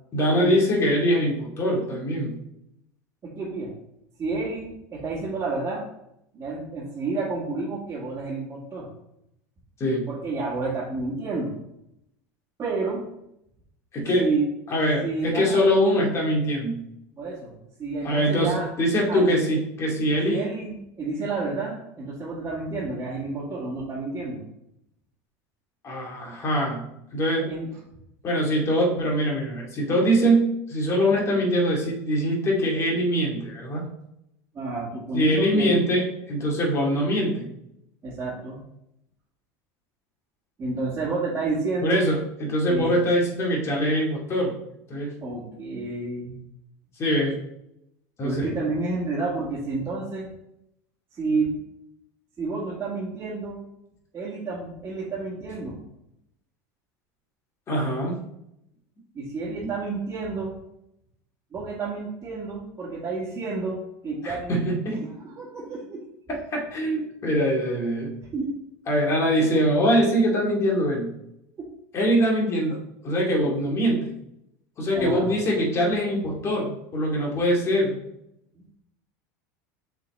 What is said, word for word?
Dana dice que él es el impostor también. Es que, mira, si Eli está diciendo la verdad, ya en, enseguida concluimos que Bob es el impostor, Sí. porque ya Bob está mintiendo. Pero, Es que, si, a ver, si es que solo uno está mintiendo. Por eso, si a ver, entonces, ya, dices tú que si, que si Eli... Si Eli dice la verdad, entonces vos te estás mintiendo, ya es el impostor, uno está mintiendo. Ajá. Entonces, en, bueno, si todos, pero mira, mira, mira, si todos dicen, si solo uno está mintiendo, dijiste que Eli miente, ¿verdad? Ah, si Eli miente, entonces Bob no miente. Exacto. Entonces Bob te está diciendo... Por eso, entonces Bob está diciendo que Charlie es el impostor. Entonces, ok. Sí, ¿ves? Entonces... Porque también es enredado, porque si entonces, si, si Bob no está mintiendo, él está, él está mintiendo. Ajá. Y si él está mintiendo, Bob está mintiendo porque está diciendo que Charlie... Mira, mira, mira. A ver, Ana dice, oye, sí que está mintiendo él. Él está mintiendo. O sea que Bob no miente. O sea que Bob dice que Charlie es el impostor, por lo que no puede ser.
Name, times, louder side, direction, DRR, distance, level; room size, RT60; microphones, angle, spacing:
voice 1, 0.1-2.4 9.8-10.0 13.9-14.2 14.7-16.8 18.0-20.4 25.8-26.8 27.1-27.5 28.2-33.9 35.1-37.5 41.8-44.6 44.9-45.1 47.0-47.4 48.2-48.5 57.7-58.2 64.2-65.0 66.3-68.1 68.9-71.1 71.9-74.1 74.8-78.0, equal, 35° left, -2 dB, 2.3 m, -23 dB
voice 2, 3.2-3.7 4.2-5.9 6.3-8.9 10.1-11.5 12.6-13.1 14.2-14.5 15.0-15.6 17.2-18.7 19.1-19.4 20.2-24.4 27.5-27.7 34.5-35.8 38.0-38.6 40.6-42.0 42.7-42.9 45.2-46.4 48.2-50.3 51.2-51.6 52.4-53.6 54.1-55.8 59.1-60.6 61.5-64.6 65.0-66.0 68.3-68.5 71.6-71.7 73.4-73.6 74.9-75.4 78.6-78.8, right 3 dB, 30° right, -8 dB, 1.9 m, -30 dB
5.7 x 4.2 x 4.2 m, 0.80 s
supercardioid pair, 115°, 9 cm